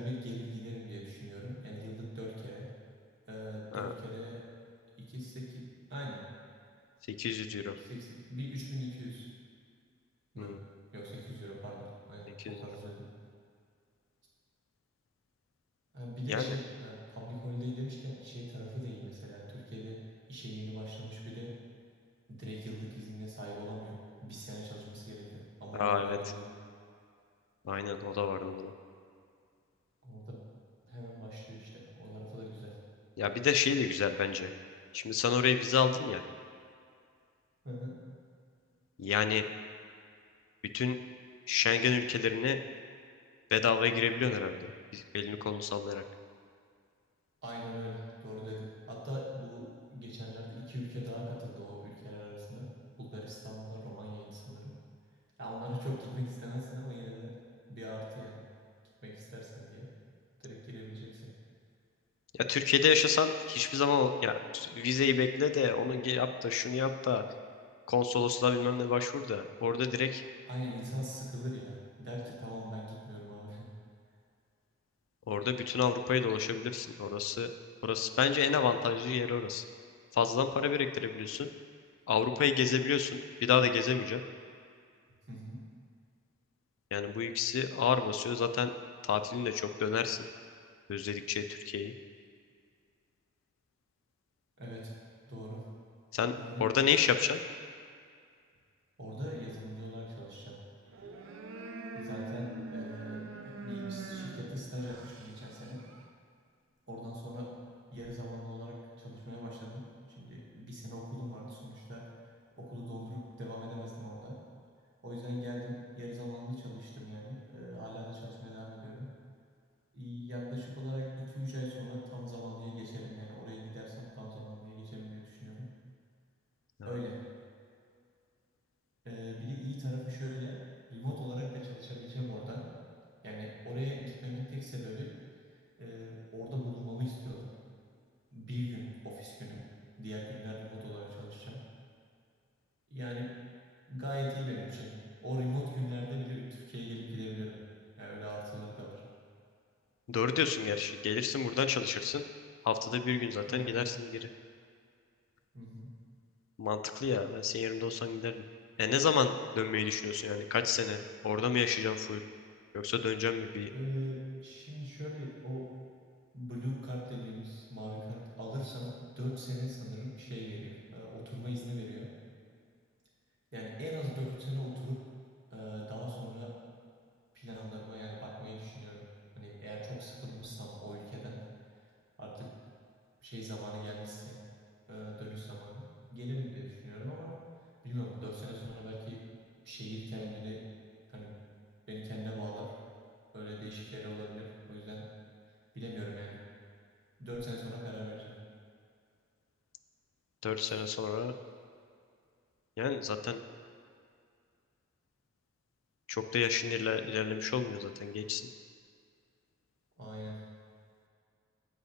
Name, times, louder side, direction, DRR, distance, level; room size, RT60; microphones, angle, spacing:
voice 1, 0.0-2.7 3.3-4.4 5.0-5.6 5.9-6.2 7.7-9.3 10.3-10.5 10.9-13.1 15.9-20.0 20.3-21.5 22.3-26.4 30.0-30.4 30.8-32.8 37.6-38.0 47.4-52.7 53.0-54.7 55.4-57.3 57.7-58.4 59.0-59.9 60.4-61.3 70.5-73.7 85.3-85.6 94.6-95.0 95.3-95.6 96.3-96.7 99.0-100.6 101.9-105.8 106.9-107.5 107.9-109.8 110.2-112.1 112.6-114.4 115.0-119.1 119.9-125.7 126.8-127.2 129.0-130.6 130.9-132.7 133.2-135.1 135.8-137.5 138.3-139.6 140.0-141.6 142.9-143.3 143.9-144.9 145.2-147.6 148.0-149.0 153.5-154.0 155.5-155.9 163.7-165.7 166.3-172.1 173.5-175.0 175.5-176.5 177.3-179.0 179.3-181.4 182.2-182.5 183.2-184.4 184.9-187.3 187.8-189.2 189.6-190.6 191.1-191.3 191.9-192.7 193.3-195.1 195.7-196.4 197.2-198.3 200.6-200.8 210.0-210.4, equal, 60° right, -4 dB, 1.1 m, -41 dB
voice 2, 7.2-7.8 10.4-10.6 12.4-12.7 16.3-16.6 25.7-26.2 27.6-28.7 33.2-34.5 34.9-36.2 39.0-39.5 40.7-41.0 41.5-42.6 43.5-46.0 62.4-67.2 67.9-70.2 75.3-77.5 77.8-79.6 80.1-81.5 82.1-84.2 86.9-88.7 89.0-90.2 90.9-91.9 96.1-97.4 150.1-152.2 152.6-154.2 156.6-158.4 158.8-162.2 162.7-163.7 200.4-201.3 202.8-203.4 206.1-208.4, left 7 dB, 75° left, 10 dB, 0.3 m, -30 dB
sound 1, 100.9-106.1, right 3 dB, 75° right, 0.4 m, -44 dB
8.2 x 4.8 x 2.7 m, 2.2 s
head